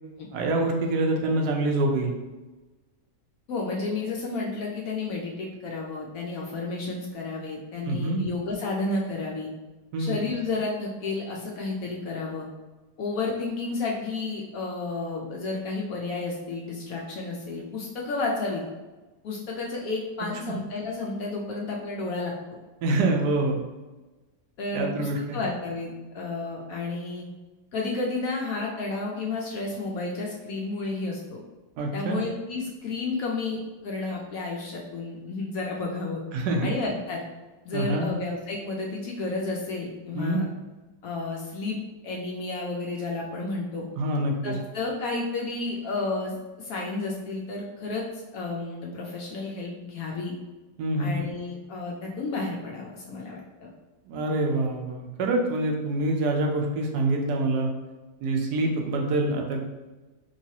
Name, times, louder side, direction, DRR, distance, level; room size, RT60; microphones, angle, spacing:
voice 1, 0.3-2.1 7.8-8.2 9.9-10.2 20.5-20.6 22.8-23.6 24.7-25.4 31.8-32.2 36.3-36.7 37.7-38.1 40.1-40.4 44.0-44.6 50.8-51.2 54.1-57.7 58.2-59.6, right 2 dB, 75° right, 2 dB, 1.1 m, -26 dB
voice 2, 3.5-9.5 10.0-12.5 13.0-18.6 19.2-22.3 24.6-27.3 27.7-31.4 31.9-36.2 36.6-37.2 37.6-40.5 41.0-41.8 42.0-43.8 44.4-50.3 51.0-53.7, left 3 dB, 70° left, -1 dB, 0.9 m, -31 dB
3.2 x 3.0 x 2.7 m, 1.2 s
omnidirectional pair, 1.8 m